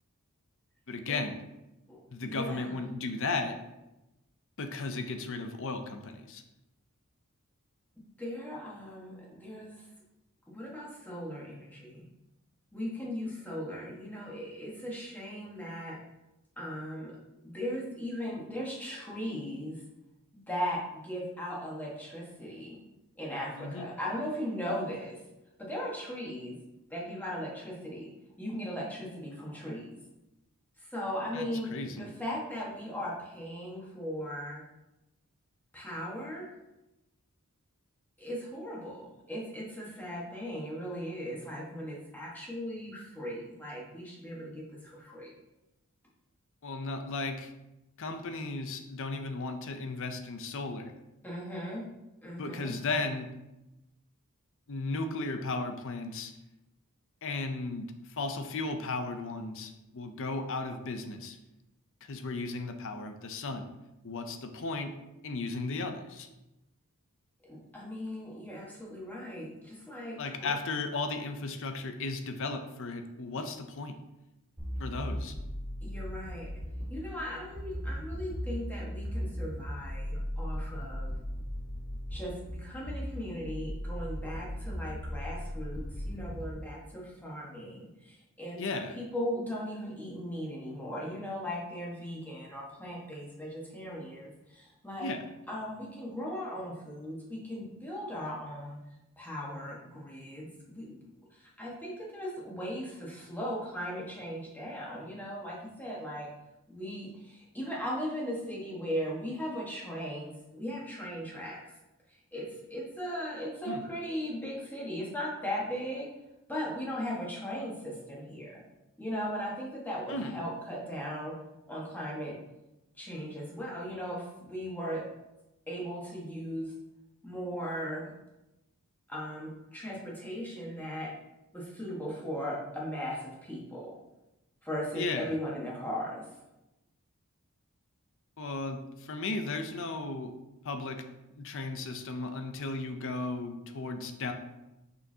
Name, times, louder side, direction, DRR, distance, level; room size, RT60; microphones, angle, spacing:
voice 1, 0.9-1.4 2.1-3.6 4.6-6.4 23.6-23.8 31.3-32.0 46.6-47.5 48.0-50.9 52.4-53.3 54.7-56.3 57.2-61.4 62.0-63.7 64.0-64.9 65.2-66.3 70.2-74.0 74.8-75.3 88.6-89.0 95.0-95.2 113.7-113.8 120.1-120.3 135.0-135.3 138.4-140.3 140.6-141.0 141.3-144.3, left 3 dB, 60° left, 7 dB, 0.6 m, -35 dB
voice 2, 1.9-2.7 8.2-9.9 10.5-12.0 12.7-16.0 16.6-17.1 17.4-19.8 20.3-22.8 23.2-25.2 25.6-26.6 26.9-28.1 28.4-30.0 30.8-34.6 35.7-36.6 38.2-45.3 51.2-51.8 52.2-52.8 67.4-70.5 75.8-76.5 76.9-81.1 82.1-88.6 88.9-95.1 95.5-98.8 99.2-106.3 106.7-111.8 112.3-116.1 116.5-118.6 119.0-121.3 121.7-122.4 123.0-125.0 125.7-126.7 127.2-128.1 129.1-131.1 131.5-134.0 134.6-136.3, equal, 10° left, -4 dB, 1.5 m, -38 dB
sound 1, 74.6-86.5, equal, 20° right, 2.0 m, -37 dB
6.4 x 5.6 x 2.8 m, 0.95 s
head